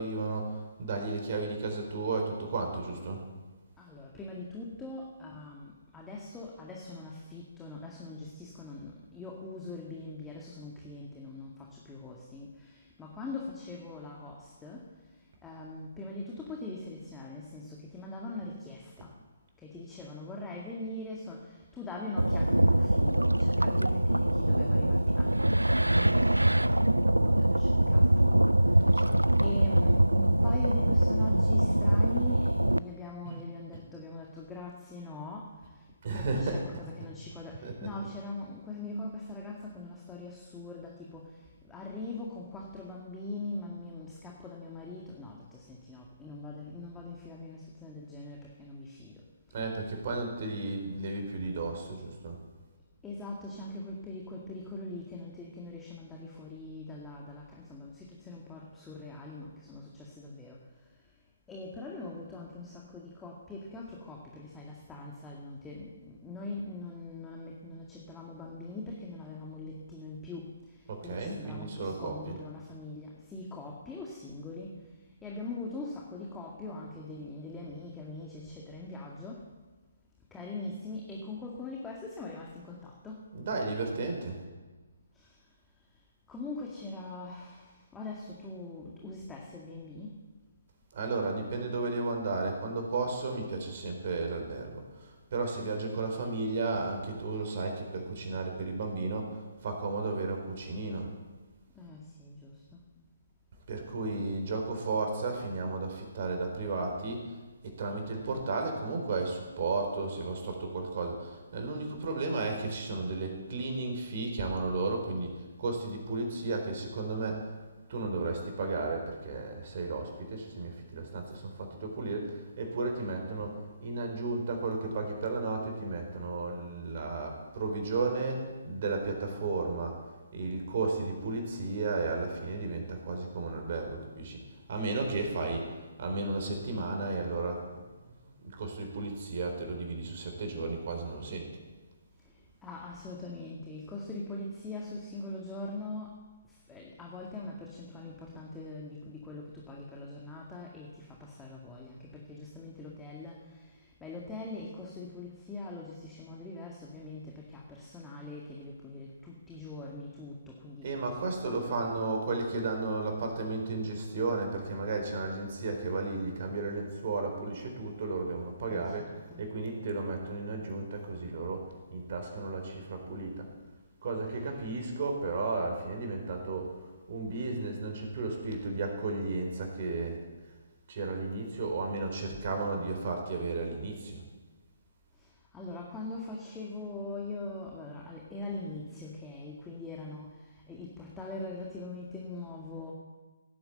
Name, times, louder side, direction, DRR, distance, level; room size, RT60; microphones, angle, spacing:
voice 1, 0.0-3.2 19.0-19.1 28.9-29.2 33.2-33.4 33.7-33.8 36.0-36.8 37.6-37.9 49.5-52.4 70.9-72.4 83.3-84.4 90.9-101.1 103.7-107.2 107.6-117.5 117.9-130.0 130.3-134.4 134.7-135.7 136.0-141.5 160.8-173.5 174.0-176.8 177.1-180.2 180.9-184.2, right 3 dB, 45° right, 3 dB, 4.1 m, -34 dB
voice 2, 3.8-14.9 15.2-19.1 19.6-35.8 36.1-49.2 49.6-49.8 53.0-60.6 61.5-74.8 75.2-79.5 80.3-83.3 85.1-85.4 86.3-90.1 101.8-102.8 142.2-142.3 142.6-146.2 146.5-161.9 168.7-169.4 174.3-174.6 185.2-192.9, left 2 dB, 10° left, -2 dB, 2.0 m, -42 dB
sound 1, 22.2-32.8, right 1 dB, 90° right, 0.4 m, -24 dB
16.5 x 10.5 x 7.9 m, 1.3 s
figure-of-eight pair, 140°, 0 cm